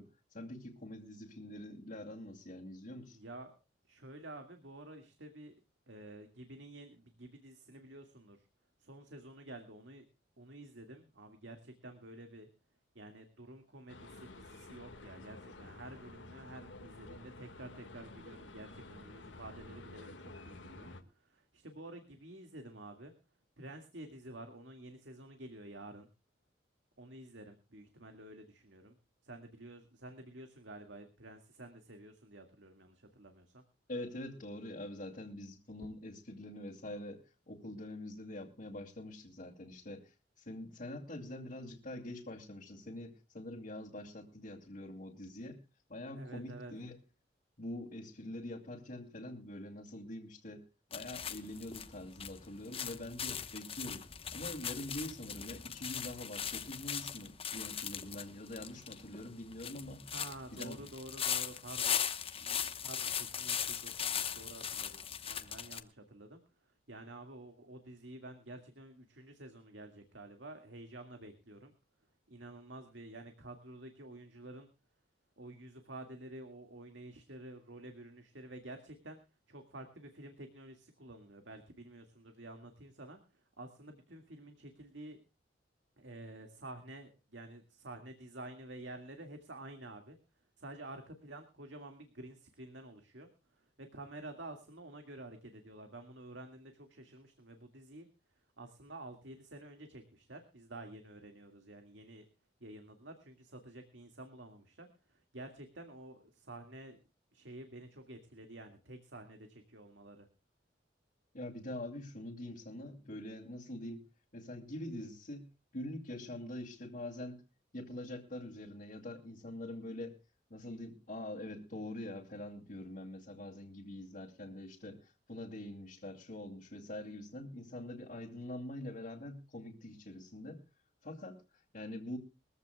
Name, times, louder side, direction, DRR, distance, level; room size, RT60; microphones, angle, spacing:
voice 1, 0.0-3.2 33.9-45.6 45.9-47.0 47.6-50.6 50.9-54.0 54.3-60.1 60.5-60.9 111.3-114.0 114.3-115.5 115.7-117.4 117.7-120.2 120.5-130.6 131.0-131.4 131.7-132.2, left 1 dB, 50° left, -6 dB, 2.6 m, -45 dB
voice 2, 3.1-3.5 3.9-5.5 5.9-8.5 8.8-10.0 10.4-12.5 12.9-23.1 23.6-26.1 27.0-29.0 29.2-33.6 46.1-46.7 60.1-62.0 62.4-71.7 72.3-74.7 75.4-79.2 79.5-85.2 86.0-98.1 98.6-102.3 102.6-107.0 107.3-110.3, right 1 dB, 85° right, 6 dB, 2.0 m, -50 dB
sound 1, 13.9-21.0, left 2 dB, 85° left, 1.8 m, -51 dB
sound 2, 50.9-65.8, left 8 dB, 30° left, 1.1 m, -39 dB
22.5 x 15.0 x 2.3 m, 0.31 s
head